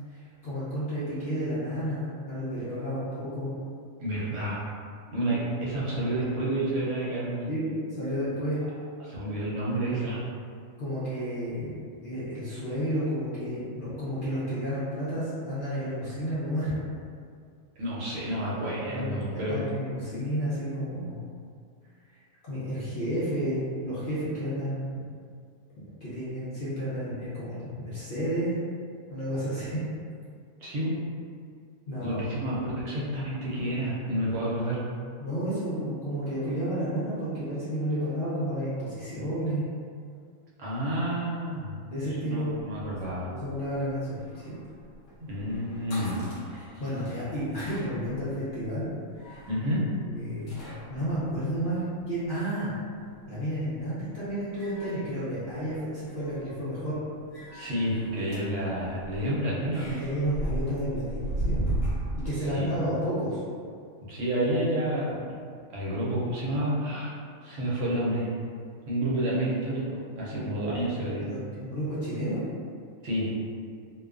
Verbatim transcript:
Como encontré que quede de la nana, algo que le pagaban poco. ¿Verdad? Una, esa salió después de Chilena de Carmen. Sí, salió después. Oh, se me olvidó el nombre de esa. Como que el, el suegro, como que, lo- como que los que ganan platas andan en limusina nomás. No sé, no me acuerdo, Andan pero en limusina, así como mi- el jefe, los jefes que andan, que tienen, siempre andan en, en como en Mercedes, una cosa así. sí, po. Lo que sí no No, me acuerdo exactamente qué era, y no me puedo acordar. no, eso como, como que apoyaba a la nana porque parece que no le pagaba como las imposiciones, Ah, de ese sí, no, estilo. no me acordaba. Eso cobraba la canción, sí. Mm, Bueno, ya, y volviendo al festival, ujú. eh, no me acuerdo más quién. Ah, la Miriam Hernández también estuvo este año y creo que a ella fue, esa fue la que le fue mejor. Sí, que ella la, le dieron platita, ¿o no? Le dieron caleta de platita, sí. Y que se la han Sí, dado a pocos. sí, a ella ya, al grupo, ¿cómo se llamaba? Ah, se me fue el nombre. Un grupo también histórico, hace como dos años se lo dieron. Pero un grupo chileno. Sí,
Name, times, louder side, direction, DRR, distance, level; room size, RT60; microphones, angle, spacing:
voice 1, 0.1-3.5 7.5-8.6 10.8-11.7 12.0-16.8 18.9-21.1 22.4-25.0 26.0-28.5 29.1-29.8 31.9-32.2 35.2-39.6 41.8-42.5 43.3-44.6 46.5-48.9 49.1-49.5 50.1-50.5 50.9-52.7 53.3-57.0 60.0-61.6 62.2-63.4 70.3-70.5 70.8-70.9 71.2-72.4, equal, 50° left, -11 dB, 0.7 m, -31 dB
voice 2, 4.0-4.6 5.1-7.5 9.0-10.2 17.8-19.6 30.6-31.0 32.0-34.8 40.6-41.8 42.2-43.3 45.2-46.3 49.5-49.8 57.5-60.0 62.5-62.7 64.1-65.2 65.7-68.3 68.9-71.3 73.0-73.3, right 1 dB, 70° right, -7 dB, 1.0 m, -29 dB
Attic door creaking, 42.6-52.3 53.6-54.0 54.4-55.7 56.0-56.6 57.3-62.3, right 1 dB, 70° left, 1.1 m, -37 dB
2.5 x 2.2 x 2.3 m, 2.2 s
omnidirectional pair, 1.4 m